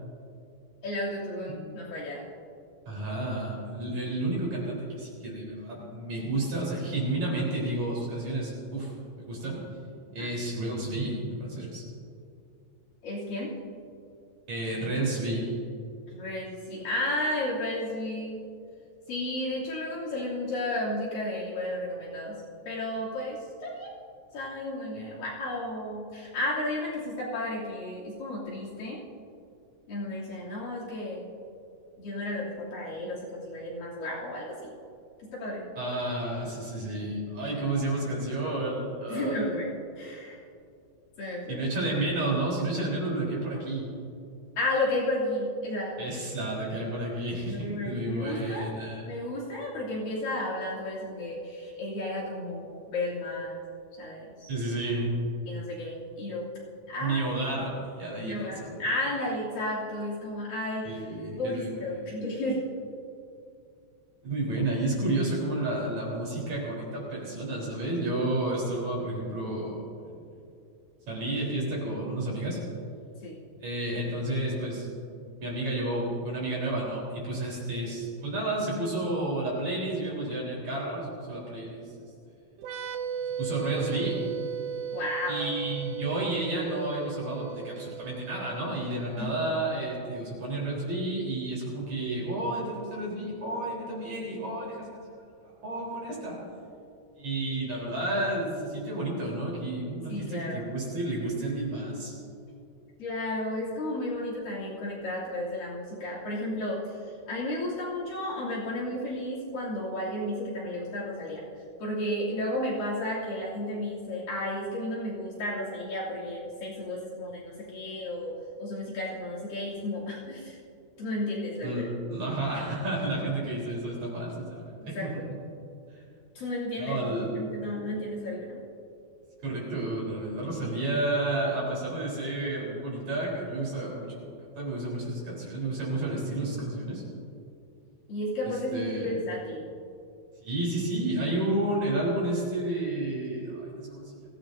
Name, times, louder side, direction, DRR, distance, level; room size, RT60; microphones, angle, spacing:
voice 1, 0.8-2.2 10.2-10.3 13.0-13.5 16.1-18.5 19.1-22.4 22.7-23.9 24.3-29.0 29.9-31.3 32.0-34.7 35.2-35.7 39.1-40.4 41.2-41.7 44.6-46.0 47.5-48.7 49.1-53.6 54.0-54.5 55.5-56.5 56.9-57.2 58.2-60.9 61.4-62.6 73.2-73.4 84.9-85.5 89.2-89.4 100.1-100.7 103.0-111.4 111.8-120.6 121.0-121.9 124.8-125.3 126.4-128.6 138.1-139.7, left 1 dB, 60° left, -8 dB, 4.6 m, -33 dB
voice 2, 2.9-9.6 10.1-11.8 14.5-15.5 35.8-39.5 41.5-43.9 46.0-49.0 54.5-55.1 57.0-58.8 60.8-61.8 64.2-69.8 70.1-70.2 71.1-72.6 73.6-81.9 83.4-84.2 85.3-95.2 95.6-96.4 97.2-102.2 121.6-125.3 125.9-126.0 126.8-127.3 129.4-137.0 138.7-139.1 140.4-144.2, right 2 dB, 45° right, -4 dB, 5.1 m, -31 dB
sound 1, 82.6-90.1, right 8 dB, 80° right, 2.5 m, -37 dB
22.5 x 16.0 x 2.7 m, 2.6 s
omnidirectional pair, 4.5 m